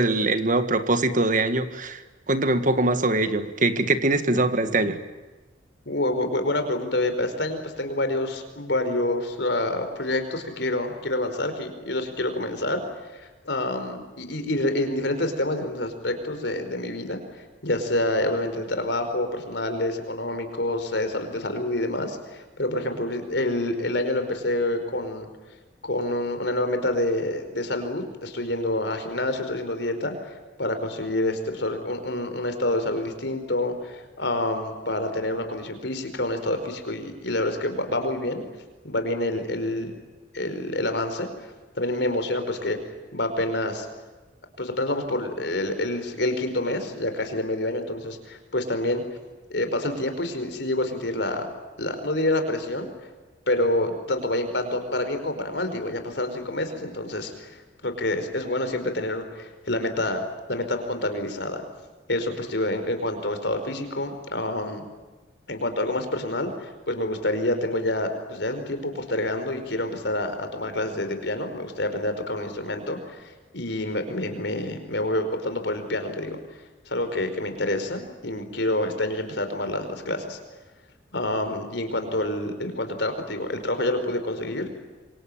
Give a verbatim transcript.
el, el nuevo propósito de año. Cuéntame un poco más sobre ello. ¿Qué, qué, qué tienes pensado para este año? Bu- bu- bu- Buena pregunta, Bea. Para este año pues tengo varios, varios ah, proyectos que quiero, quiero avanzar, que yo sí quiero comenzar, am, y, y- y re- en diferentes temas, diferentes aspectos de, de mi vida, ya sea obviamente de trabajo, personales, económicos, eh, sal- de salud y demás. Pero por ejemplo, el, el año lo empecé con, con un- una nueva meta de, de salud. Estoy yendo al gimnasio, estoy haciendo dieta para conseguir este, pues, un, un- un estado de salud distinto, am, para tener una condición física, un estado físico, y, y la verdad es que va, va muy bien, va bien el, el, el, el avance. También me emociona pues que va apenas, pues apenas vamos por el, el, el quinto mes, ya casi de medio año. Entonces pues también eh, pasa el tiempo y sí, sí llego a sentir la, la, no diría la presión, pero tanto va, va para bien como para mal, digo, ya pasaron cinco meses. Entonces creo que es, es bueno siempre tener la meta, la meta contabilizada. Eso pues digo, en, en cuanto a estado físico. Am, en cuanto a algo más personal, pues me gustaría, tengo ya, pues ya un tiempo postergando y quiero empezar a, a tomar clases de, de piano. Me gustaría aprender a tocar un instrumento y me, me, me, me voy optando por el piano, te digo. Es algo que, que me interesa y quiero este año ya empezar a tomar las, las clases. Am, y en cuanto al, en cuanto al trabajo, te digo, el trabajo ya lo pude conseguir.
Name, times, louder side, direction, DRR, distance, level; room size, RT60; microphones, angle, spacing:
voice 1, 0.0-2.0 2.3-5.0, right 2 dB, 45° right, 10 dB, 1.8 m, -22 dB
voice 2, 5.8-12.8 13.1-17.2 17.6-25.3 25.8-30.1 30.6-38.4 38.8-39.9 40.3-41.3 41.7-42.8 43.1-43.9 44.6-49.0 49.5-51.5 51.8-52.9 53.5-57.5 57.8-60.2 60.5-61.6 62.1-64.8 65.5-76.4 76.9-80.4 81.1-84.7, left 1 dB, 65° left, 7 dB, 4.8 m, -27 dB
27.0 x 24.5 x 8.9 m, 1.3 s
head